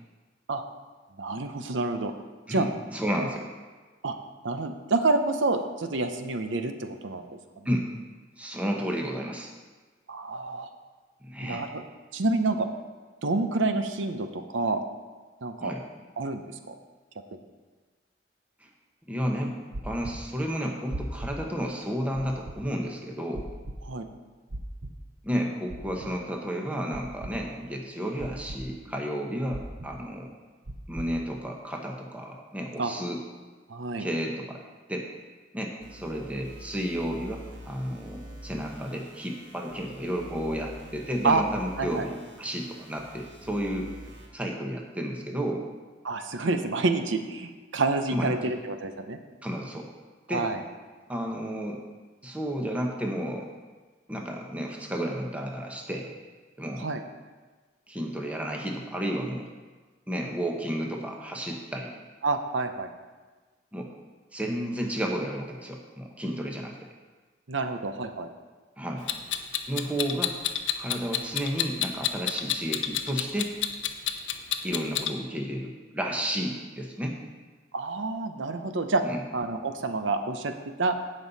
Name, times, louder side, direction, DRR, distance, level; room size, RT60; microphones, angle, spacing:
voice 1, 1.2-2.1 2.5-2.7 3.2-3.3 4.0-4.1 4.4-7.2 10.1-10.7 11.4-11.8 12.1-12.7 13.2-14.8 15.4-15.7 16.2-16.7 23.8-24.1 32.8-32.9 33.7-34.1 41.2-41.4 41.8-42.0 46.0-49.2 50.3-50.6 56.8-57.0 62.2-62.9 67.5-68.3 77.7-79.0 79.3-80.5 80.8-80.9, right 3 dB, 90° right, 7 dB, 0.8 m, -28 dB
voice 2, 2.5-3.4 7.6-7.9 8.4-9.5 11.2-11.6 15.6-15.8 18.6-18.7 19.1-23.5 25.2-30.3 30.9-33.2 34.0-34.6 34.9-35.1 35.5-43.9 44.3-45.7 48.1-48.5 49.4-49.9 50.3-50.5 51.1-51.8 52.2-53.5 54.1-56.1 56.6-56.9 57.9-59.5 60.1-61.9 63.7-63.9 64.3-66.8 68.8-69.1 69.7-70.4 70.8-73.5 74.6-77.2 79.0-79.2, equal, 5° right, 0 dB, 1.0 m, -32 dB
sound 1, 19.7-20.1 20.9-21.3 22.2-22.6 23.3-23.7 24.5-24.9 25.7-26.1 26.9-27.3 28.2-28.6 29.5-29.9 30.7-31.1, right 1 dB, 50° right, 0.8 m, -37 dB
sound 2, 35.8-44.3, equal, 70° right, 1.7 m, -46 dB
Clock, 69.1-75.1, left 10 dB, 80° left, 0.7 m, -28 dB
16.0 x 5.5 x 4.1 m, 1.3 s
head